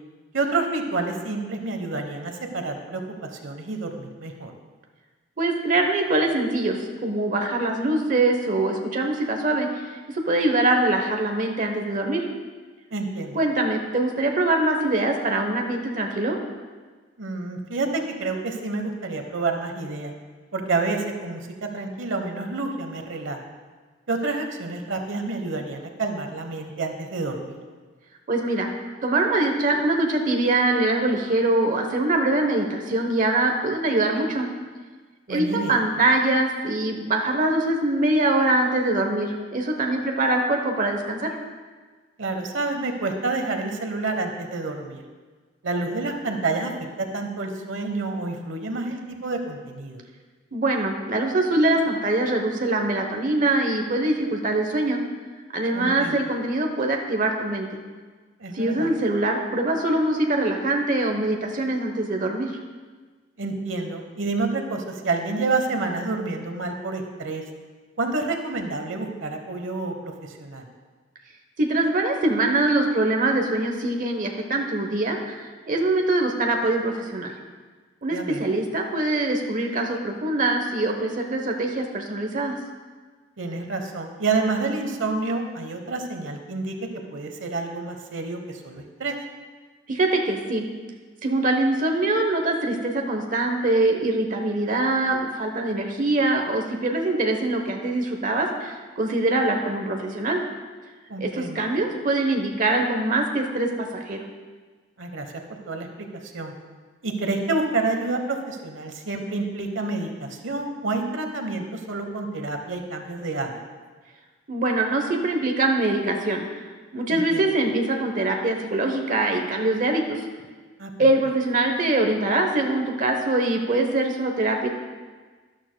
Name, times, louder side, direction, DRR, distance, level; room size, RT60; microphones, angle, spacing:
voice 1, 0.3-3.0 3.3-4.5 12.9-13.4 17.2-20.1 20.5-23.4 24.1-27.6 35.3-35.8 42.2-45.0 45.6-46.7 47.0-50.0 55.7-56.2 58.4-58.9 63.4-67.4 68.0-70.7 78.1-78.4 83.4-89.2 101.1-101.6 105.0-106.5 107.0-113.6 117.1-117.5 120.8-120.9, right 3 dB, 85° right, 5 dB, 1.0 m, -28 dB
voice 2, 5.4-6.8 7.0-9.8 10.1-12.3 13.3-16.4 28.3-28.7 29.0-34.5 35.3-41.3 50.5-55.0 55.5-57.7 58.5-62.5 71.6-77.3 78.0-82.6 89.9-90.6 91.2-100.4 101.2-104.2 114.5-116.4 116.9-120.0 121.0-124.7, right 2 dB, 45° right, 3 dB, 0.9 m, -23 dB
12.5 x 11.5 x 2.2 m, 1.4 s
head